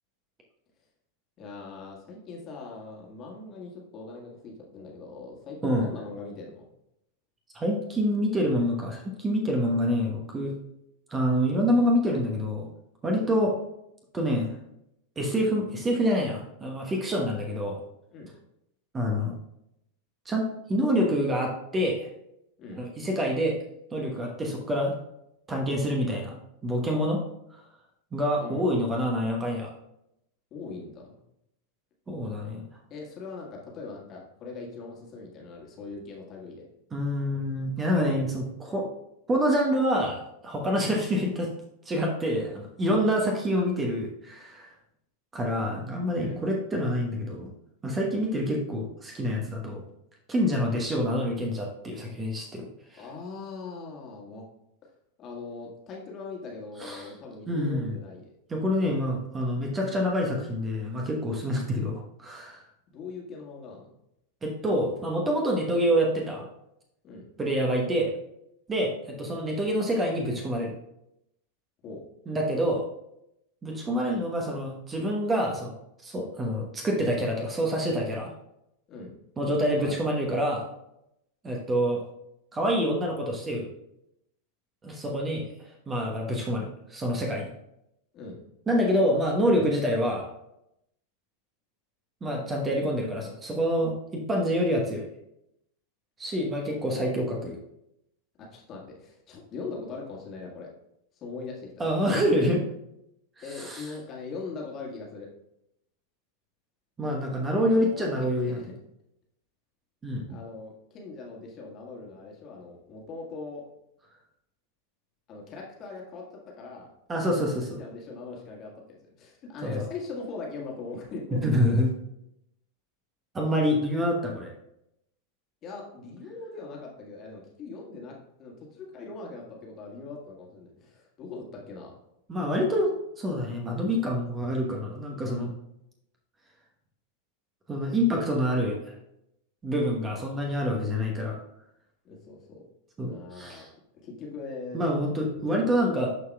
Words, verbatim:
いやー、最近さ、漫画にちょっとお金かけすぎちゃってんだけど、最近どんなうん。漫画見てんの？最近見てる漫画か。最近見てる漫画ね、僕、あの、いろんな漫画見てるんだけど、割と、とね、エスエフ、エスエフ じゃないな。あまあ、フィクションなんだけど、うん、あの、ちゃん、能力があって、うん、あの異世界で能力があって、そこから探検するみたいな、冒険者が多いうん。のかな、なんやかんや。多いんだ。そうだね。え、それはなんか、例えばなんか、これが一番おすすめみたいなのある、そういう系の類で。うーん。いや、なんかね、そう、こ、このジャンルは、他のジャンルと違って、あのいろんな作品を見てるから、あんまりこうん。れってのはないんだけど、まあ、最近見てる結構好きなやつだと、賢者の弟子を名乗る賢者っていう作品知ってる？あー、わ、あの、タイトルは見たけど、多分一部も読んうんうん。いでないね。や、これね、まあ、あの、めちゃくちゃ長い作品で、まあ結構おすすめなんだけど、どういう系の漫画なの？えっと、まあもともとネトゲをやってたうん。プレイヤーがいて、で、えっと、そのネトゲの世界にぶち込まれる。ほんだけど、ぶち込まれるのが、その、自分が、その、そう、あの、作ってたキャラとか操作してたキャラう。うん。の状態でぶち込まれるから、えっと、可愛い女の子として、そこに、まあ、だからぶち込まれる。その世界に。うん。なんだけど、まあ、能力自体は、まあ、ちゃんとやり込んでるから、そそこの一般人よりは強い。し、まあ結構最強格。あ、ちょっと待って。ちょっと読んだことあるかもしれないな、これ。そう思い出してきた。あ、わかる。え、なんかね、読んだことある気がする。まあ、なんか、ナロー寄りっちゃナロー寄りなんで。うん。あの、賢者の弟子を名乗るのはあれでしょ、あの、もともと、あの、キャラクターが変わっちゃったから、あ、そうそうそうそう。賢者の弟子を名乗るしかなくなったってやつ。あのね、そうそ最初の方だけ読んだと思う。う。あんまり微妙だった、これ。いや、微妙ではなかったけど、いやでも結局読んでな、途中から読まなくなったってことは微妙だったのかもしれない。どこだったっけな。まあ、割と、そうだね。間延び感はあるかな。なんかその、そのインパクトのある部分がそんなにあるわけじゃないから。うんそうそう。そう。まあ、結局ね、まあ、本当割となんか、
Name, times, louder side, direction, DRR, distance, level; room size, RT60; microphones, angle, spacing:
voice 1, 1.4-6.6 18.1-18.3 22.6-22.8 28.4-28.7 30.5-31.2 32.9-36.6 40.7-40.9 42.8-43.0 46.2-46.4 50.4-50.6 53.0-54.4 55.2-58.3 62.9-63.8 67.0-67.3 71.8-72.0 78.9-79.1 79.7-80.0 88.1-88.4 98.4-100.7 101.2-101.8 103.4-105.3 107.7-108.1 108.4-108.7 110.3-113.6 115.3-116.9 117.8-121.4 125.6-128.1 128.4-131.9 142.0-142.6 143.0-143.7 144.0-144.8 145.3-145.5, left 4 dB, 30° left, -1 dB, 1.7 m, -41 dB
voice 2, 7.5-10.5 11.1-12.7 13.0-13.5 14.1-14.5 15.2-17.8 18.9-19.4 20.2-22.1 22.8-23.6 23.9-25.0 25.5-26.3 26.6-27.2 28.1-29.7 32.1-32.7 36.9-38.9 39.3-41.5 41.8-44.7 45.3-47.5 47.8-49.8 50.3-53.0 56.8-57.1 57.5-58.0 58.5-62.6 64.4-66.5 67.4-68.1 68.7-70.7 72.3-72.8 73.6-75.7 76.0-78.3 79.4-80.6 81.4-82.0 82.5-83.7 84.8-87.5 88.7-90.3 92.2-95.1 96.2-97.6 101.8-102.6 103.5-103.9 107.0-108.6 110.0-110.4 117.1-117.8 119.6-119.9 121.3-121.9 123.3-124.5 132.3-135.5 137.7-138.9 139.6-141.4 143.0-143.7 144.7-146.1, equal, 15° right, 0 dB, 1.1 m, -27 dB
12.0 x 4.6 x 2.3 m, 0.81 s
figure-of-eight pair, 90°, 0 cm